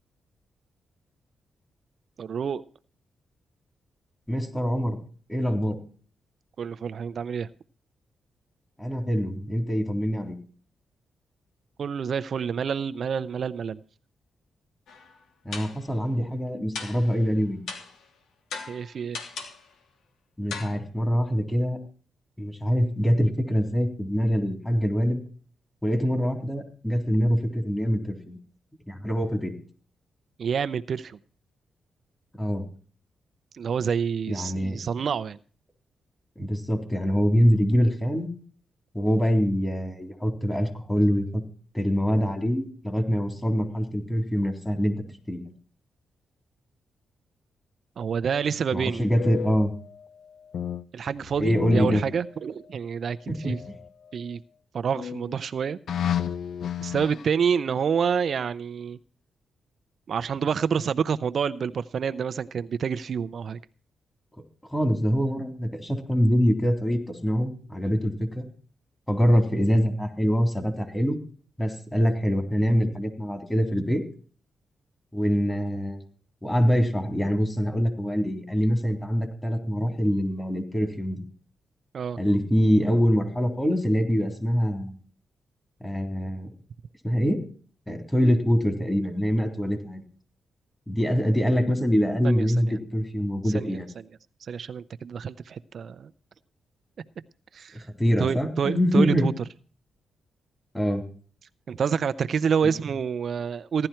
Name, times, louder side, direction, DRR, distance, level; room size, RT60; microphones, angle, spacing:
voice 1, 2.2-2.6 6.6-7.5 11.8-13.8 18.7-19.2 30.4-31.2 33.5-35.4 48.0-49.0 50.9-53.2 53.4-53.6 54.1-54.4 54.7-55.8 56.8-59.0 60.1-63.6 81.9-82.2 92.2-92.5 93.5-93.8 94.5-96.1 97.5-97.9 98.2-99.3 101.7-103.9, right 7 dB, 60° right, 12 dB, 0.6 m, -28 dB
voice 2, 4.3-5.0 5.3-5.8 8.8-10.4 15.5-17.7 20.4-21.8 22.4-25.2 25.8-28.4 28.9-29.5 32.4-32.6 34.3-34.8 36.4-38.3 38.9-41.4 41.7-44.9 45.3-45.4 48.7-49.7 51.4-52.0 53.3-53.6 64.7-68.5 69.1-71.2 71.6-74.0 75.1-76.0 76.4-81.2 82.2-85.0 85.8-86.5 87.0-87.4 87.9-90.0 90.9-93.9 97.7-99.3 100.7-101.0, equal, 10° left, 5 dB, 3.6 m, -24 dB
sound 1, 14.9-15.2 15.5-15.9 16.8-17.2 17.7-18.0 18.5-19.7 20.5-20.8, left 5 dB, 90° left, 2.8 m, -38 dB
sound 2, 49.1-50.8 51.1-52.7 53.4-54.3 54.9-55.3 55.9-57.3, left 9 dB, 70° left, 0.7 m, -33 dB
16.0 x 11.5 x 4.4 m, 0.41 s
cardioid pair, 80°, 0 cm